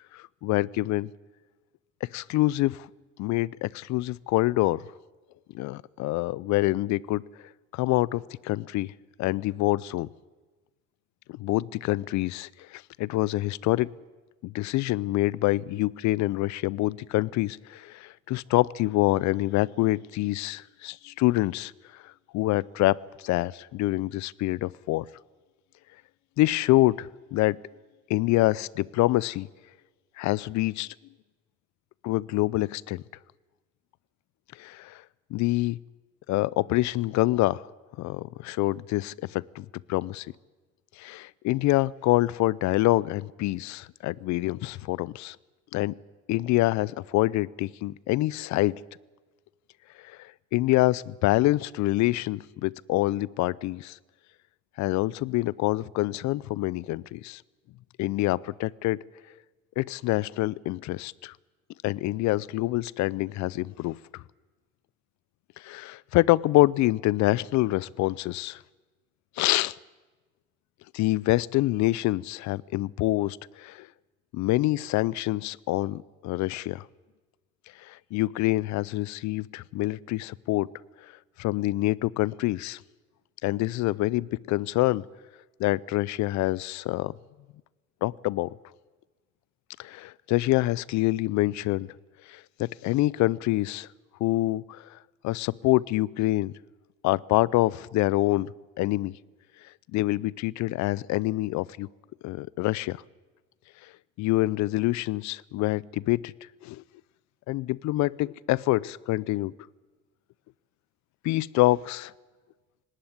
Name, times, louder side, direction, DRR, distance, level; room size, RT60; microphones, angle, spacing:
voice 1, 0.1-1.1 2.0-2.9 3.2-4.8 5.5-7.2 7.7-8.9 9.2-10.1 11.3-13.9 14.4-21.7 22.0-23.0 23.2-25.0 26.4-27.6 28.1-29.5 30.2-30.9 32.0-33.0 34.6-35.0 35.3-35.8 36.3-37.7 38.0-40.3 41.0-45.4 45.7-45.9 46.3-48.8 50.2-54.0 54.8-57.4 58.0-59.0 59.8-61.3 61.8-64.0 65.6-68.6 69.4-69.8 70.9-73.9 74.3-76.8 77.8-80.7 81.4-82.8 83.4-85.1 85.6-87.1 88.0-88.5 89.8-91.9 92.3-93.9 94.2-94.8 95.2-96.5 97.0-99.1 99.9-101.9 102.2-103.0 104.2-106.3 106.6-106.8 107.5-109.5 111.2-112.1, left 18 dB, 70° left, 24 dB, 0.6 m, -26 dB
19.0 x 17.5 x 9.6 m, 1.3 s
supercardioid pair, 75°, 30 cm